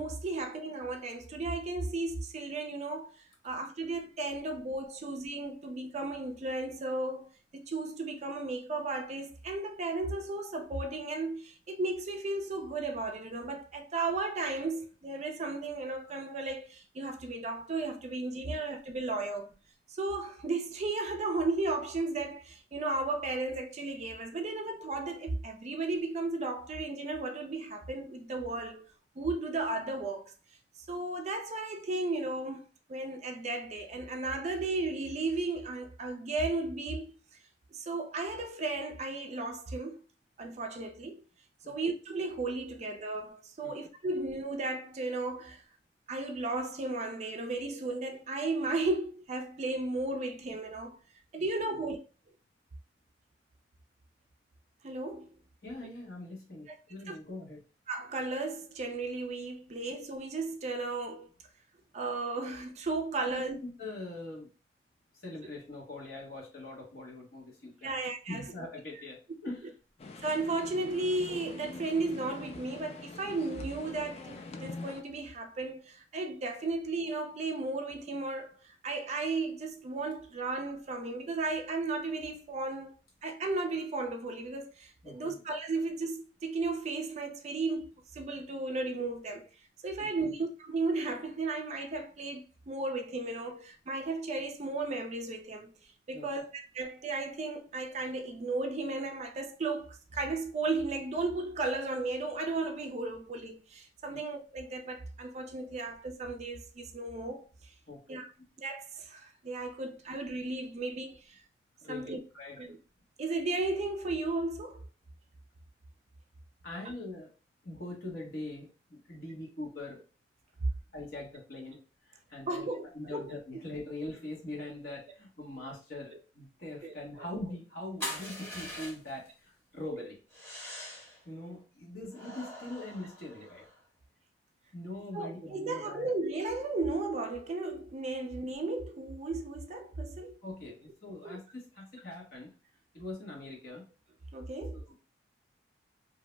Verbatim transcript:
mostly happen in our times. Today, I can see children, you know, uh, after their tenth or both choosing to become an influencer, they choose to become a makeup artist, and the parents are so supporting, and it makes me feel so good about it, you know. But at our times, there is something, you know, kind of like you have to be a doctor, you have to be engineer, you have to be lawyer. So these three are the only options that you know our parents actually gave us. But they never thought that if everybody becomes a doctor, engineer, what would be happen with the world? Who would do the other works? So that's why I think you know when at that day and another day reliving uh, again would be. So I had a friend, I lost him, unfortunately. So we used to play Holi together. So if I knew that, you know, I would lost him one day, you know, very soon, then I might have played more with him, you know. Do you know Holi? Hello? Yeah, yeah, I'm listening. No, It's a no, go ahead. colors generally we play. So we just, you know, uh, throw This colors. is the celebration of Holi. I watched a lot of Bollywood movies. You Yeah, can yeah, yes. I get here. So unfortunately, that friend is not with me. But if I knew that that's going to be happen, I definitely you know play more with him, or I I just won't run from him because I I'm not a very fond. I, I'm not very fond of Holi because those colors, if it just stick in your face, now it's very impossible to you know remove them. So if I knew something would happen, then I might have played more with him. You know, might have cherished more memories with him because Okay. that day I think I kind of ignored him and I might have spoke, kind of scold him like, "Don't put colors on me. I don't. I don't want to be hol- holy." Something like that. But unfortunately, after some days, he's no more. Yeah, Okay. that's yeah. I could. I would relieve maybe something. Really, right. Is it there anything for you also? I'll uh, go to the day D B Cooper hijacked the plane, and then find out the real real face behind that master theft and how he how beautifully pulled that robbery. You know, it is it is still a mystery, right? So Nobody is that understands. happening real? I didn't know about it. Can you name, name it? Who is who is that person? Okay, so as this as it happened, it was in America. Okay. So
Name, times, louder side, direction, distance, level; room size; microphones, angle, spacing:
voice 1, 0.0-19.5 19.9-28.9 29.2-30.3 30.9-37.2 37.7-40.0 40.4-41.2 41.7-45.6 46.1-51.0 51.3-52.0 54.8-55.3 57.1-57.2 57.9-61.3 61.9-63.6 67.8-68.5 70.2-82.9 83.2-89.5 89.8-95.7 96.1-107.7 108.1-108.3 108.6-111.4 111.9-112.2 112.6-112.8 113.2-114.8 122.5-123.3 126.8-127.2 135.1-140.4 141.2-141.4 144.3-144.8, right 3 dB, 40° right, 0.4 m, -35 dB
voice 2, 51.4-51.9 55.6-57.6 63.2-63.4 63.8-64.5 65.2-68.0 68.3-69.7 85.0-85.4 90.0-90.3 96.1-96.3 104.1-104.2 107.9-108.0 111.8-112.6 116.6-117.3 117.6-120.0 120.9-121.8 122.0-122.7 122.9-130.2 131.2-133.6 134.7-136.1 140.4-142.5 142.9-143.8 144.7-144.9, left 2 dB, 60° left, 1.0 m, -42 dB
sound 1, 70.0-75.0, left 3 dB, 35° left, 0.3 m, -45 dB
sound 2, 128.0-129.3 130.3-131.2 132.1-133.8, equal, 15° left, 1.0 m, -42 dB
2.6 x 2.0 x 3.1 m
head